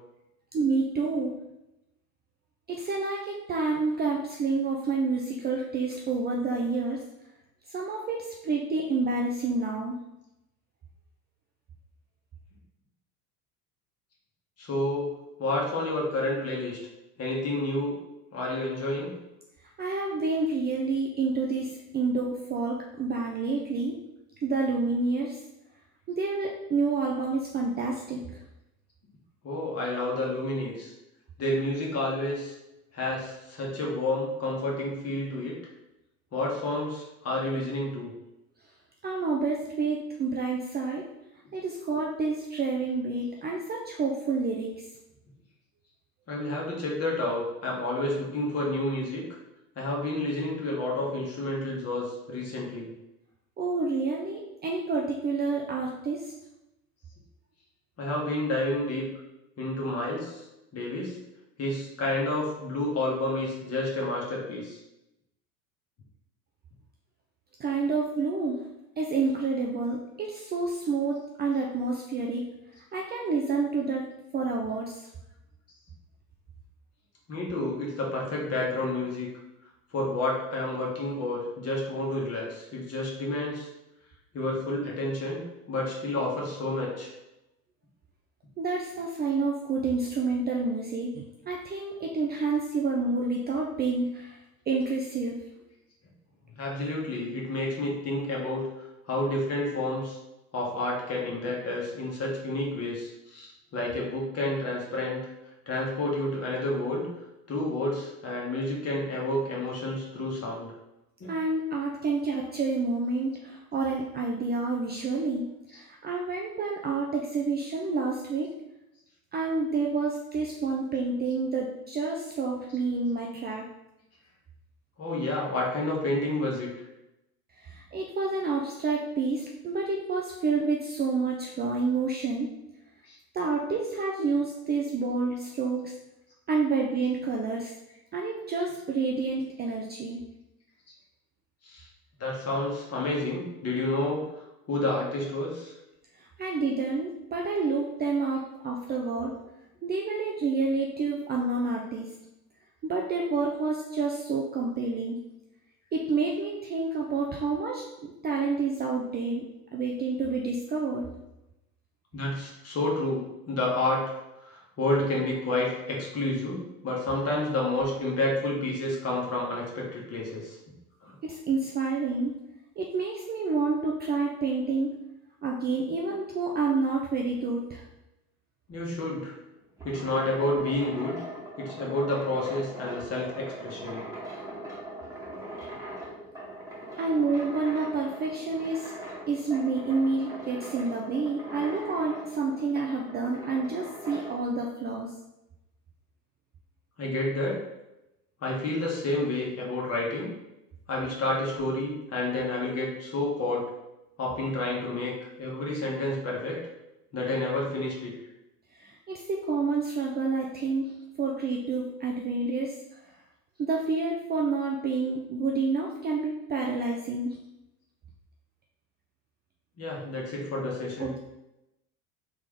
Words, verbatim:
Me too. It's a, like a time capsuling of my musical taste over the years. Some of it's pretty embarrassing now. So, what's on your current playlist? Anything new are you enjoying? I have been really into this Indo folk band lately, the Lumineers. Their new album is fantastic. Oh, I love the Lumineers. Their music always has such a warm, comforting feel to it. What songs are you listening to? I'm obsessed with Bright Side. It's got this driving beat and such hopeful lyrics. I will have to check that out. I am always looking for new music. I have been listening to a lot of instrumental jazz recently. Oh, really? Any particular artist? I have been diving deep into Miles Davis. His kind of blue album is just a masterpiece. Kind of Blue is incredible. It's so smooth and atmospheric. I can listen to that for hours. Me too, it's the perfect background music for what I am working or just want to relax. It just demands your full attention but still offers so much. That's a sign of good instrumental music. I think it enhances your mood without being intrusive. Absolutely, it makes me think about how different forms of art can impact us in such unique ways. Like a book can transparent transport you to another world through words, and music can evoke emotions through sound. And art can capture a moment or an idea visually. I went to an art exhibition last week and there was this one painting that just stopped me in my track. Oh yeah, what kind of painting was it? It was an abstract piece, but it was filled with so much raw emotion. The artist had used these bold strokes and vibrant colors, and it just radiant energy. That sounds amazing. Did you know who the artist was? I didn't, but I looked them up afterward. They were a relative unknown artist, but their work was just so compelling. It made me think about how much talent is out there waiting to be discovered. That's so true. The art world can be quite exclusive, but sometimes the most impactful pieces come from unexpected places. It's inspiring. It makes me want to try painting again, even though I'm not very good. You should. It's not about being good, it's about the process and the self expression. I know, but the perfectionist is me in me gets in the way. I look on something I have done and just see all the flaws. I get that. I feel the same way about writing. I will start a story and then I will get so caught up in trying to make every sentence perfect that I never finished it. It's a common struggle, I think, for creative adventurers. The fear for not being good enough can be paralyzing. Yeah, that's it for the session. Okay.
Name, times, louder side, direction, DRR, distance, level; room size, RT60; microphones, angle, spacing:
voice 1, 0.5-1.4 2.7-7.0 7.7-10.0 19.8-24.0 24.4-25.4 26.1-28.2 39.0-41.1 41.5-44.9 53.6-56.3 67.6-68.7 69.0-72.5 72.9-74.1 74.3-75.1 88.6-94.4 94.7-95.4 111.3-115.4 115.7-118.5 119.3-123.6 127.6-132.5 133.3-135.9 136.5-137.7 138.1-140.2 146.2-149.4 149.8-152.1 152.8-155.2 155.9-159.4 159.7-161.1 171.2-172.4 172.8-174.9 175.4-177.8 187.0-188.9 189.3-195.1 208.7-212.8 213.6-217.4 221.0-221.2, right 4 dB, 20° right, -1 dB, 0.5 m, -29 dB
voice 2, 14.6-15.1 15.4-16.8 17.2-17.9 18.3-19.1 29.4-30.9 31.4-32.5 32.9-35.5 36.3-38.1 46.3-49.2 49.7-52.9 58.0-59.1 59.6-60.4 60.7-61.2 61.6-64.8 77.3-79.3 79.9-83.7 84.3-85.4 85.7-87.1 96.5-98.7 99.1-100.2 100.5-105.2 105.7-107.1 107.5-110.7 111.2-111.4 115.7-115.8 125.0-126.7 141.6-141.9 142.2-144.2 144.7-145.7 162.1-164.0 164.4-170.6 171.0-171.1 178.7-179.3 179.8-181.2 181.6-184.0 197.0-197.6 198.4-200.3 200.9-203.6 204.2-205.1 205.4-206.6 207.1-208.1 219.8-221.2, left 2 dB, 30° left, -3 dB, 1.6 m, -30 dB
sound 1, 179.6-194.4, right 1 dB, 5° right, 1.5 m, -41 dB
3.8 x 3.6 x 3.6 m, 0.91 s
hypercardioid pair, 75°, 45 cm